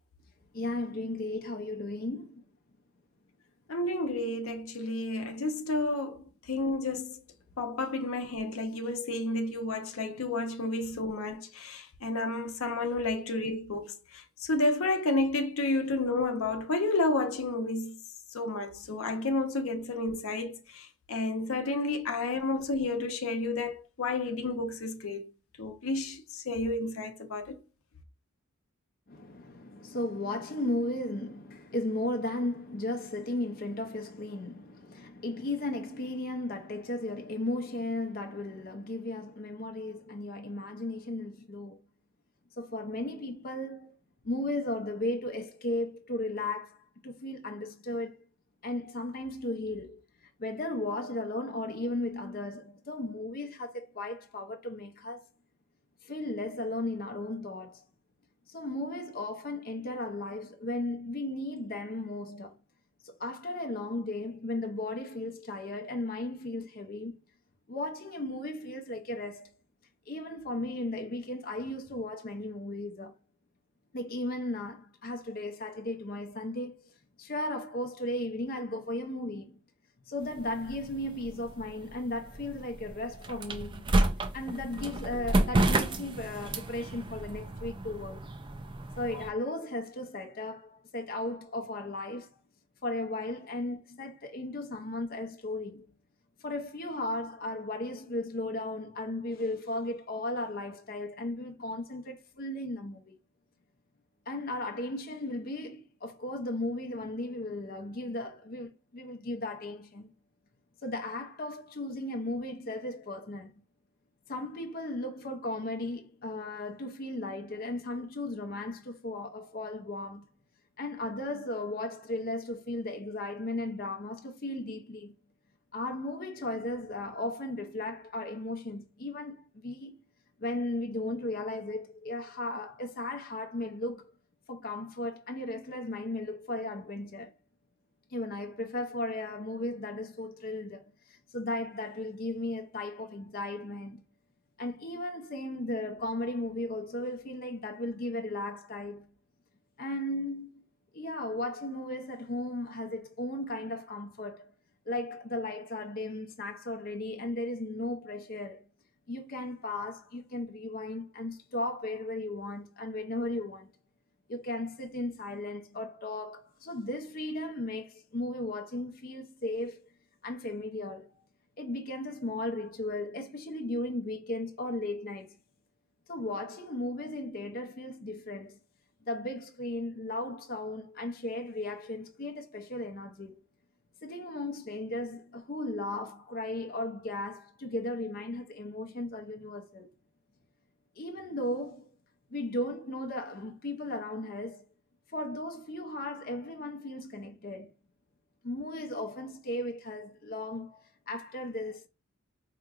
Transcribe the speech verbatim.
Yeah, I'm doing great. How are you doing? I'm doing great actually. I just uh thing just pop up in my head like you were saying that you watch like to watch movies so much, and I'm someone who like to read books. So therefore I connected to you to know about why do you love watching movies so much, so I can also get some insights. And certainly I am also here to share you that why reading books is great. So please share your insights about it. So, watching movies is more than just sitting in front of your screen. It is an experience that touches your emotions, that will give you memories, and your imagination will flow. So, for many people, movies are the way to escape, to relax, to feel understood, and sometimes to heal. Whether watched alone or even with others, so movies has a quiet power to make us feel less alone in our own thoughts. So, movies often enter our lives when we need them most. So, after a long day, when the body feels tired and mind feels heavy, watching a movie feels like a rest. Even for me, in the weekends, I used to watch many movies. uh, Like, even uh, as today is Saturday, tomorrow is Sunday. Sure, of course, today evening I'll go for a movie. So that that gives me a peace of mind, and that feels like a rest for me, and that gives uh, that makes me uh, preparation for the next week to work. So it allows us to set up set out of our lives for a while and set into someone else's story. For a few hours our worries will slow down and we will forget all our lifestyles and we will concentrate fully in the movie, and our attention will be, of course, the movie only. We will uh, give the we, will- we will give the attention. So the act of choosing a movie itself is personal. Some people look for comedy uh, to feel lighter, and some choose romance to fall, uh, fall warmth, and others uh, watch thrillers to feel the excitement and dramas to feel deeply. Our movie choices uh, often reflect our emotions, even we when we don't realize it. A, ha- a sad heart may look for comfort, and a restless mind may look for an adventure. Even I prefer for a movies that is so thrilled, so that that will give me a type of excitement. And even same the comedy movie also will feel like that will give a relaxed type. And yeah, watching movies at home has its own kind of comfort. Like the lights are dim, snacks are ready, and there is no pressure. You can pause, you can rewind, and stop wherever you want and whenever you want. You can sit in silence or talk. So this freedom makes movie watching feel safe and familiar. It becomes a small ritual, especially during weekends or late nights. So watching movies in theater feels different. The big screen, loud sound, and shared reactions create a special energy. Sitting among strangers who laugh, cry, or gasp together remind us emotions are universal. Even though we don't know the um, people around us, for those few hours everyone feels connected. Movies often stay with us long after this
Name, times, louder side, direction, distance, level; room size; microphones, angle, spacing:
voice 1, 0.5-2.4 14.8-14.9 18.8-19.0 29.1-41.8 42.6-43.9 44.2-48.2 48.6-55.2 56.0-57.8 58.5-62.6 63.0-67.2 67.7-69.5 70.1-73.1 73.9-76.9 77.2-79.6 80.1-83.9 84.3-88.2 89.0-92.4 92.8-95.9 96.4-103.2 104.3-110.1 110.8-113.5 114.3-120.3 120.8-125.1 125.7-129.9 130.4-134.1 134.5-137.3 138.1-144.0 144.6-149.1 149.8-150.6 150.9-154.5 154.9-158.6 159.1-163.7 164.3-169.8 170.2-171.1 171.6-175.4 176.1-178.6 179.1-183.4 184.0-189.9 191.0-191.9 192.3-194.7 195.1-197.7 198.4-201.9, left 2 dB, 45° left, 0.5 m, -36 dB
voice 2, 3.7-7.2 7.6-18.0 18.3-25.3 25.6-27.6, left 2 dB, 80° left, 0.7 m, -31 dB
sound 1, 80.2-89.3, right 2 dB, 20° right, 0.4 m, -31 dB
4.7 x 2.9 x 2.4 m
head